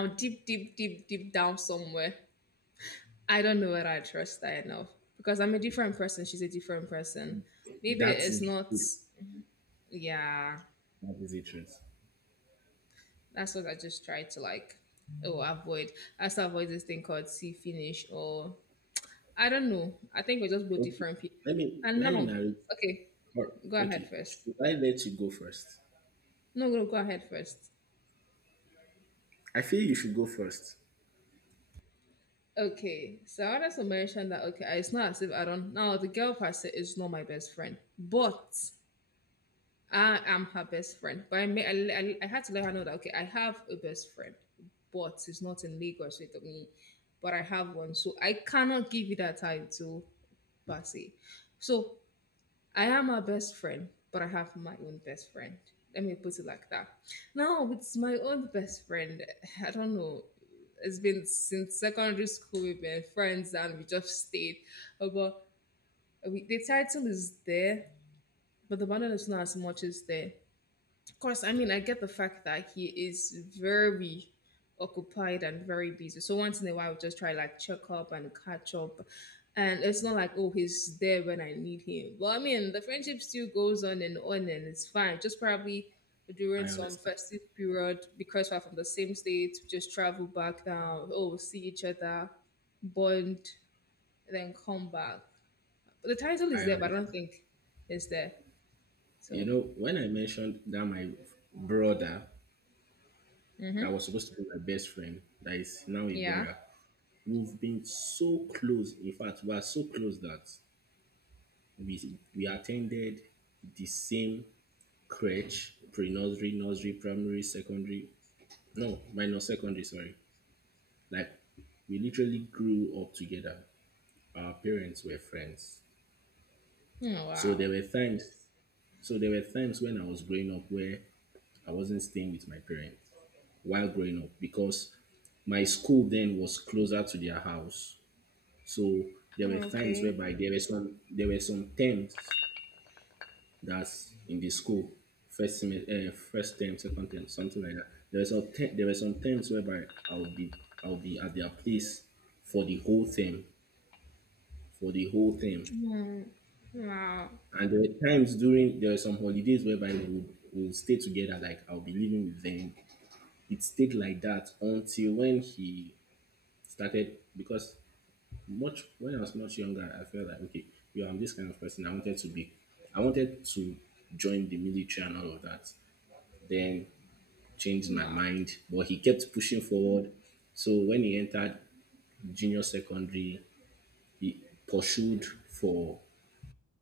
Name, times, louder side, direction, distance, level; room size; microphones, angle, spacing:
voice 1, 0.0-2.2 2.8-4.9 5.2-7.4 7.8-8.9 9.2-9.4 9.9-10.6 13.3-14.6 15.1-18.6 19.1-21.2 21.8-22.3 22.7-23.0 23.6-24.3 26.5-27.5 32.6-38.7 39.9-44.3 44.6-46.9 47.2-50.0 50.7-51.9 52.7-55.6 55.9-60.2 60.5-65.4 66.2-68.0 68.7-70.3 71.2-74.3 74.8-85.8 86.3-92.3 92.8-93.5 94.3-95.2 96.0-97.3 97.9-98.3 99.3-99.5 103.6-103.9 106.1-106.5 111.8-111.9 118.7-118.8 127.0-127.6 139.4-140.1 146.9-147.0 155.7-156.3 156.7-157.4 177.8-178.2, left 2 dB, 20° left, 1.5 m, -34 dB
voice 2, 7.3-8.9 9.3-9.4 11.0-11.8 20.8-20.9 21.4-22.5 23.3-23.5 23.8-24.1 24.5-25.6 29.5-30.7 86.6-87.0 96.5-96.9 99.3-101.3 101.5-102.3 103.8-106.6 107.3-110.6 111.8-113.2 113.6-114.4 115.1-118.1 118.8-120.1 121.1-121.3 121.9-123.6 124.3-125.7 127.3-128.3 129.0-131.0 131.6-133.3 133.6-134.9 135.5-138.0 138.7-142.3 143.6-144.9 145.4-150.6 150.8-152.0 152.5-153.5 154.8-155.7 157.5-162.7 163.1-165.9 166.8-167.7 168.5-170.7 170.9-172.5 172.8-173.8 174.1-175.7 176.1-176.9 177.6-180.2 180.6-181.6 182.2-183.4 184.2-186.0, right 3 dB, 20° right, 1.2 m, -33 dB
sound 1, 139.3-140.5 142.0-143.9 146.0-147.6 149.1-151.2 153.9-154.0, left 8 dB, 85° left, 1.0 m, -44 dB
17.5 x 11.5 x 3.5 m
supercardioid pair, 40°, 44 cm